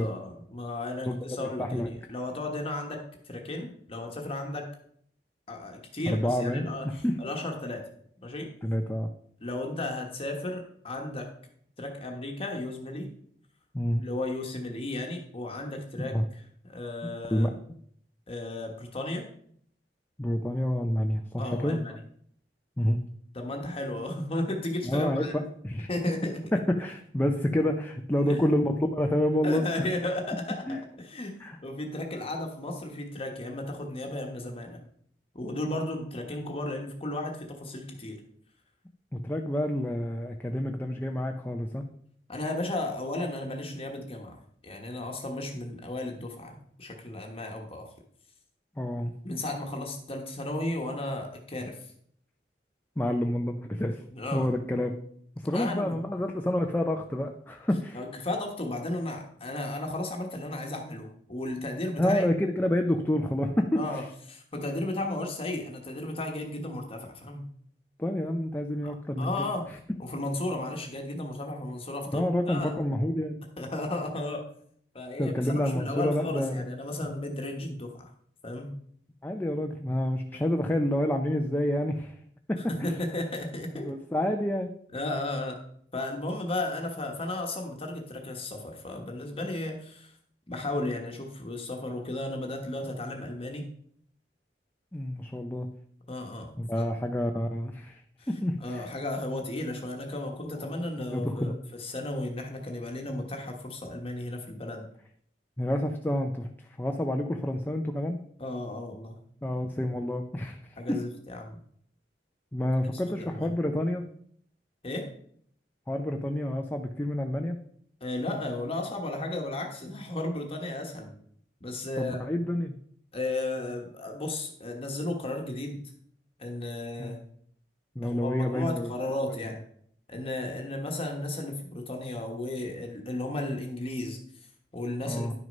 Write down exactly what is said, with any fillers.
ما انا كنت لسه هقول لك يعني لك لو هتقعد هنا عندك تراكين، لو هتسافر عندك آه، كتير بس أربعة يعني باين. الأ- الاشهر ثلاثه ماشي. ثلاثة. لو انت هتسافر عندك تراك امريكا يوز ميلي، اللي مم. هو يو اس ام ال اي يعني، وعندك تراك آه الم- آه بريطانيا. بريطانيا وألمانيا صح اه كده؟ المانيا. مم. طب ما انت حلو اهو تيجي اه تشتغل عيب بقى. معانا. بس كده. لو ده كل المطلوب أنا تمام والله. أيوة. وفي تراك القعده في مصر، في تراك يا اما تاخد نيابه يا اما زماله، ودول برضو تراكين كبار لان في كل واحد فيه تفاصيل كتير. وتراك بقى الأكاديميك ده مش جاي معاك خالص ها؟ انا يا باشا اولا انا ماليش نيابه جامعه، يعني انا اصلا مش من اوائل الدفعه بشكل ما او باخر. اه. من ساعه ما خلصت ثالثه ثانوي وانا كارف. معلم والله. هو ده اه. الكلام. بس لا خلاص بقى من انا بعد ثالثة ثانوي كفاية ضغط بقى. كفايه ضغط، وبعدين انا انا انا خلاص عملت اللي انا عايز اعمله والتقدير اه بتاعي. كده كده بقيت دكتور خلاص. اه والتقدير بتاعي ما هوش سيء، انا التقدير بتاعي جيد جدا مرتفع فاهم. طيب يا عم انت عايز ايه اه اكتر من كده؟ اه وفي المنصوره معلش جيد جدا مرتفع في المنصوره في اه طب رقم رقم اه. مهول يعني. انت فايه بس انا بتكلمني عن مش من الاوائل المنصورة لا خالص ده. يعني، انا مثلا ميد رينج الدفعه فاهم. عادي يا راجل، انا مش مش عايز اتخيل الاوائل عاملين ازاي يعني. بس عادي يعني. اه اه فالمهم بقى انا ف... فانا اصلا متارجت تراك السفر، فبالنسبه لي بحاول يعني اشوف السفر وكده. انا بدات دلوقتي اتعلم الماني. مم، ما شاء الله. اه اه ف ده حاجة. آه حاجه هو تقيله شويه. انا كمان كنت اتمنى لا ان في, تكره. في الثانوي ان احنا كان يبقى لنا متاحه فرصه الماني هنا في البلد. للأسف ده انتوا غصب عليكم الفرنساوي انتوا كمان. اه اه والله. اه سيم والله. حاجه زفت يا عم. ما كنت فكرتش في حوار الماني بريطانيا. ايه. حوار بريطانيا أصعب بكتير من ألمانيا. آه لا ولا اصعب ولا حاجه، ده بالعكس ده حوار بريطانيا اسهل. بس طب ما ايه الدنيا. آه بص نزلوا قرار جديد ان آه، هو الأولوية باين مجموعة قرارات لل- يعني، ان ان مثلا الناس اللي في بريطانيا واللي هم الانجليز والناس اللي في اه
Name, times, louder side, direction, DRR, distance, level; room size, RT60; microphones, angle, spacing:
voice 1, 0.0-3.0 3.2-4.7 5.5-7.8 8.2-8.5 9.4-11.3 11.8-13.1 14.0-16.1 16.6-17.6 18.3-19.3 21.4-22.0 23.3-25.3 25.9-26.4 28.1-28.4 29.4-34.8 35.3-38.2 42.3-47.8 49.2-51.9 54.1-54.5 55.5-56.0 57.9-62.3 63.8-64.0 64.3-67.4 68.8-68.9 69.2-69.6 70.0-72.7 73.6-74.5 74.9-78.1 78.4-78.7 80.3-80.4 82.7-83.9 84.9-85.6 85.9-90.1 90.5-93.7 96.1-96.9 98.2-98.3 98.6-104.8 108.4-109.2 110.8-111.6 112.9-113.5 114.8-115.1 118.0-121.1 121.6-122.2 123.1-125.8 126.4-127.2 128.0-129.6 130.1-134.5 134.7-135.3, left 2 dB, 35° left, 2 dB, 1.2 m, -34 dB
voice 2, 1.6-1.9 6.1-7.2 8.6-9.1 13.7-14.0 16.0-16.3 17.3-17.5 20.2-21.8 22.8-23.0 24.8-25.9 26.5-29.9 30.7-30.8 31.4-31.6 39.1-41.8 48.8-49.1 53.0-54.0 54.3-55.0 55.4-58.0 62.0-64.1 68.0-69.5 72.1-73.4 75.2-76.7 79.2-82.1 82.5-82.9 83.8-84.7 94.9-95.7 96.6-98.0 98.3-98.9 100.6-101.6 105.6-106.5 106.8-108.2 109.4-110.6 110.9-111.0 112.5-114.0 115.9-117.6 122.0-122.8 127.0-127.1 128.0-128.9 129.4-129.5 135.1-135.3, left 1 dB, 10° left, 3 dB, 0.6 m, -28 dB
10.5 x 6.3 x 5.3 m, 0.64 s
head